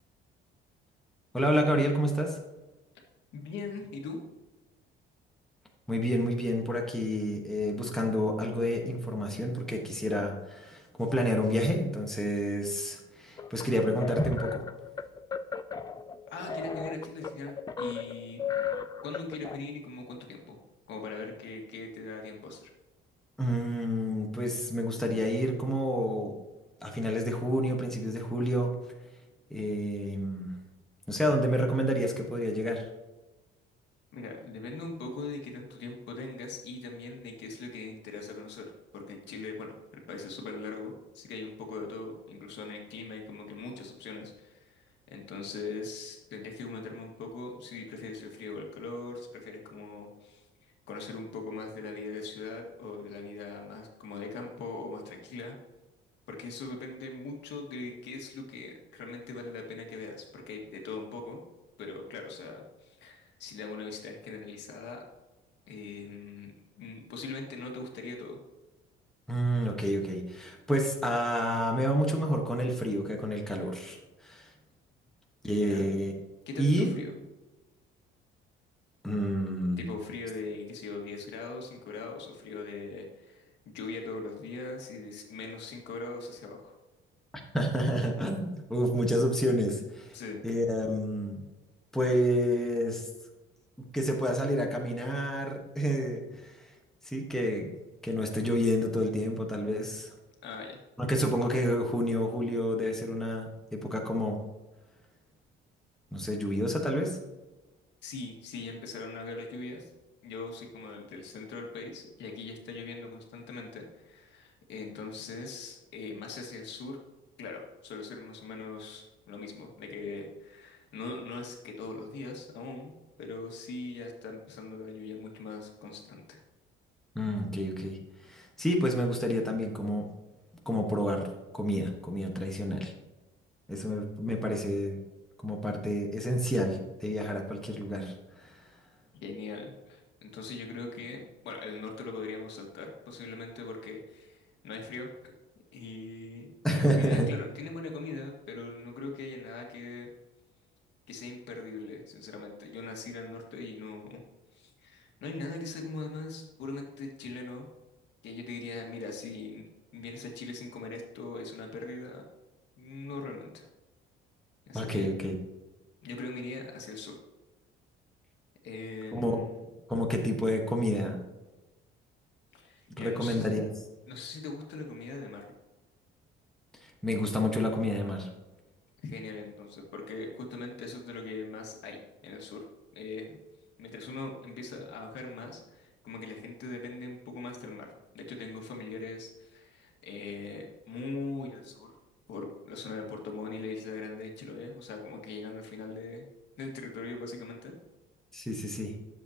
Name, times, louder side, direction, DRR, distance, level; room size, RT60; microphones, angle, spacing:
voice 1, 1.3-2.4 5.9-14.6 23.4-26.3 26.8-28.7 29.5-30.5 31.1-32.8 69.3-74.0 74.2-74.5 75.4-76.1 76.6-77.1 79.0-79.9 87.5-90.1 90.4-91.4 91.9-93.1 93.9-96.5 97.0-97.7 98.0-100.1 101.0-104.4 106.1-107.2 127.1-128.0 128.3-130.1 130.7-131.3 131.5-132.9 133.7-135.0 135.4-138.6 146.6-147.3 164.7-165.3 169.1-169.4 169.9-171.2 173.0-173.7 176.8-178.3 198.3-198.9, equal, ahead, 0 dB, 1.2 m, -29 dB
voice 2, 3.3-4.2 16.3-18.5 19.0-20.6 20.9-22.7 34.1-55.6 56.3-61.4 61.8-65.0 65.7-68.4 75.4-75.9 76.5-77.1 79.8-86.8 90.1-90.4 100.4-100.8 108.0-109.9 110.2-117.0 117.4-122.9 123.2-126.4 139.1-145.3 145.7-150.1 151.1-154.2 154.5-157.7 158.2-159.6 159.9-162.2 162.8-163.7 164.7-165.1 166.0-167.2 168.6-169.6 172.5-173.6 174.1-175.4 179.0-182.6 182.9-183.4 183.8-191.9 192.3-196.3 196.6-197.8, left 3 dB, 65° left, 1 dB, 1.9 m, -41 dB
sound 1, 13.4-19.6, left 7 dB, 20° left, 0.4 m, -36 dB
11.0 x 7.2 x 2.9 m, 1.1 s
cardioid pair, 135°, 19 cm